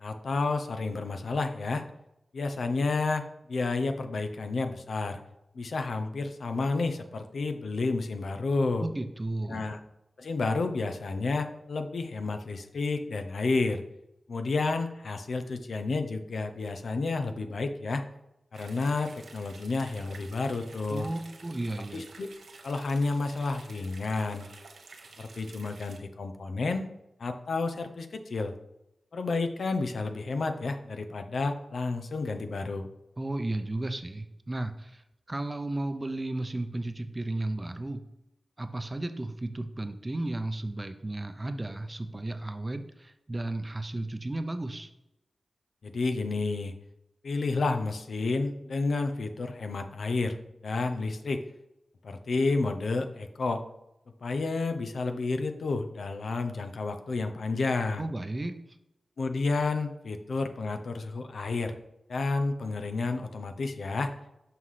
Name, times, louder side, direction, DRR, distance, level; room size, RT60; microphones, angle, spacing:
voice 1, 0.0-1.9 2.3-5.2 5.5-8.9 9.5-9.8 10.2-13.8 14.3-18.0 18.5-21.1 21.9-22.3 22.6-24.5 25.2-26.9 27.2-28.5 29.1-32.9 45.8-46.7 47.2-50.4 50.6-51.4 52.0-53.7 54.2-58.0 59.2-61.8 62.1-64.1, left 3 dB, 75° left, 7 dB, 0.5 m, -30 dB
voice 2, 8.8-9.7 20.9-22.0 33.2-38.1 38.6-44.9 58.0-58.6, right 2 dB, 30° right, 8 dB, 0.6 m, -34 dB
sound 1, 18.5-26.0, right 3 dB, 80° right, 0.7 m, -51 dB
5.6 x 5.6 x 3.2 m, 0.87 s
cardioid pair, 45°, 0 cm